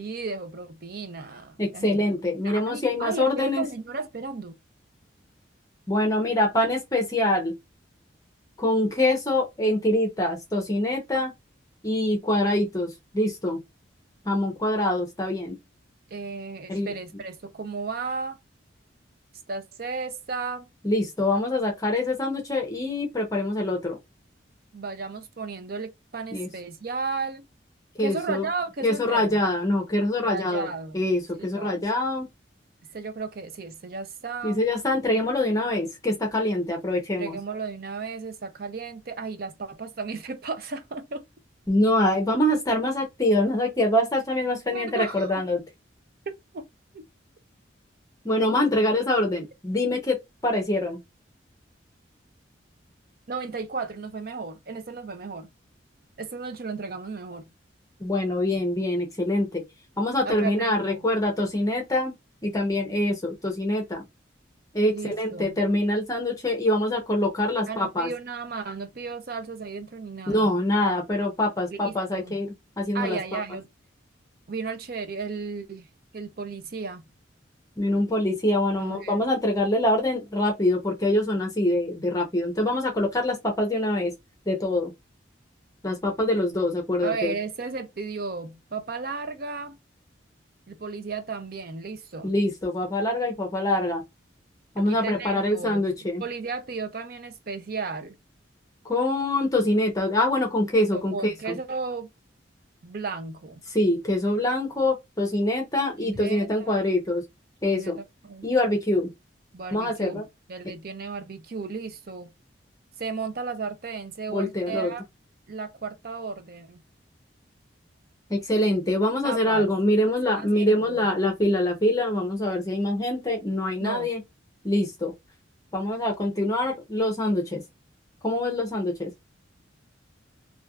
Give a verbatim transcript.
Sí, dejó propina. Excelente. Miremos si hay más Ay, órdenes. La señora esperando. Bueno, mira, pan especial con queso en tiritas, tocineta y cuadraditos. Listo. Jamón cuadrado, está bien. Eh, espere, espere, ¿esto cómo va? Esta es esta. Listo, vamos a sacar ese sándwich y preparemos el otro. Vayamos poniendo el pan Listo. especial. Queso, queso rallado. Queso, queso rallado, no, queso rallado. rallado. Eso, queso rallado. Este yo creo que sí, este ya está. Este ya está, entreguémoslo de una vez, que está caliente, aprovechemos. Entreguémoslo de una vez, está caliente. Ay, las papas también se pasaron. No, ay, vamos a estar más activos, más activos. Voy a estar también más pendiente recordándote. Bueno, vamos a entregar esa orden. Dime qué parecieron. noventa y cuatro, nos fue mejor. En este nos fue mejor. Esta noche lo entregamos mejor. Bueno, bien, bien, excelente. Vamos a terminar. Recuerda, tocineta y también eso, tocineta. Excelente. Listo. Termina el sándwich y vamos a colocar las ya papas. No pido nada más, no pido salsas ahí dentro ni nada. No, nada, pero papas, Listo. papas, hay que ir haciendo ay, las ay, papas. Ay. Vino el cherry, el, el policía. Vino un policía, bueno, sí. Vamos a entregarle la orden rápido porque ellos son así de, de rápido. Entonces vamos a colocar las papas de una vez, de todo. Las papas de los dos, ¿de acuerdo? A ver, este se pidió papa larga, el policía también, listo. Listo, papa larga y papa larga. Vamos Aquí a preparar el sándwich. El policía pidió también especial. Con tocineta, ah bueno, con queso, con, con queso. queso blanco. Sí, queso blanco, tocineta y tocineta en cuadritos. Eso. Y barbecue. barbecue. Vamos a hacerlo. El que tiene barbecue, listo. Se monta la sartén, se voltea la cuarta orden. Excelente. Vamos a hacer algo. Miremos la, miremos la, la fila, la fila. Vamos a ver si hay más gente. No hay nadie. Listo. Vamos a continuar los sándwiches. ¿Cómo ves los sándwiches?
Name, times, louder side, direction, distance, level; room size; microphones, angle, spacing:
voice 1, 0.0-2.2 2.4-4.6 16.1-18.4 19.5-20.7 24.7-27.5 28.0-29.4 30.2-31.0 31.5-31.8 32.9-34.6 37.2-41.3 44.7-45.4 46.3-46.7 46.9-47.0 53.3-55.5 56.2-57.5 60.3-61.1 64.9-65.6 67.7-70.6 71.7-72.4 72.9-73.7 74.5-75.9 76.1-77.1 78.8-79.2 87.0-89.8 90.7-92.3 94.9-95.8 96.2-98.1 100.9-102.1 102.8-103.6 106.0-106.8 107.6-107.9 108.2-108.5 109.5-110.2 110.5-112.3 113.0-115.0 115.5-116.8 119.2-119.7 120.3-121.1 123.8-124.1, right 4 dB, 50° right, 0.5 m, -34 dB
voice 2, 1.6-3.6 5.9-7.5 8.6-11.3 11.8-13.6 14.2-15.6 16.7-16.9 20.8-24.0 26.3-26.5 28.0-28.4 28.8-32.3 34.4-37.4 41.7-45.6 48.2-51.0 58.0-59.6 60.0-62.1 62.4-64.0 64.7-68.1 70.3-73.4 77.8-84.1 84.5-84.9 85.8-87.3 92.2-94.0 94.7-96.2 98.8-101.6 103.7-107.2 107.6-108.0 108.4-109.1 109.7-110.2 114.3-114.9 118.3-124.2 124.6-125.1 125.7-127.6 128.2-129.1, left 1 dB, 20° left, 0.8 m, -24 dB
3.3 x 2.4 x 2.4 m
head